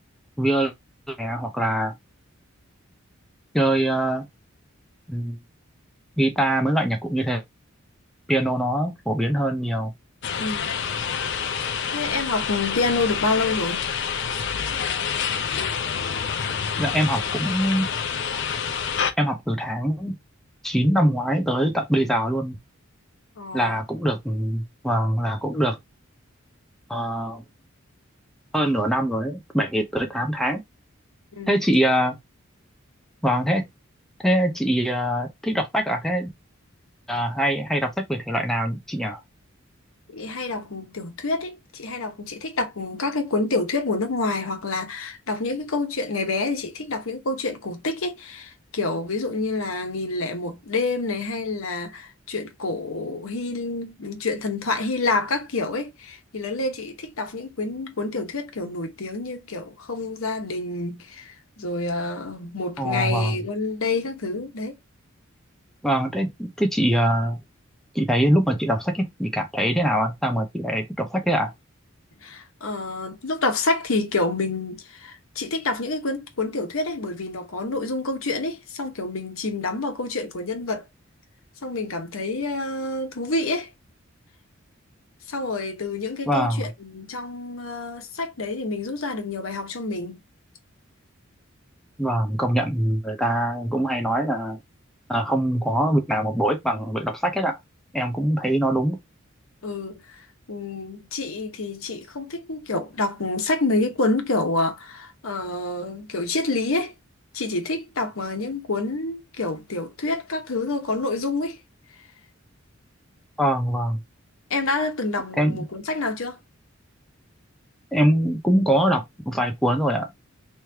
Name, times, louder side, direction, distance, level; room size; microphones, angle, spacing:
voice 1, 0.4-0.7 1.1-1.9 3.5-4.3 5.1-5.4 6.2-7.4 8.3-9.9 16.8-17.9 19.2-20.2 20.6-22.6 23.5-25.8 26.9-27.4 28.5-30.6 31.5-32.2 33.2-33.7 34.2-36.3 37.1-39.2 62.8-63.4 65.8-67.4 67.9-71.5 86.3-86.7 92.0-94.6 95.1-97.6 97.9-99.0 113.4-114.0 115.4-115.6 117.9-120.1, right 1 dB, ahead, 0.5 m, -23 dB
sound 1, 10.2-19.1, left 7 dB, 60° left, 0.5 m, -27 dB
voice 2, 10.3-10.8 11.9-13.8 23.4-23.8 31.3-31.6 40.1-64.8 72.2-80.8 81.6-83.7 85.3-90.2 99.6-100.2 100.5-106.9 107.3-111.6 114.5-116.4, left 3 dB, 85° left, 1.0 m, -28 dB
3.1 x 3.0 x 3.4 m
head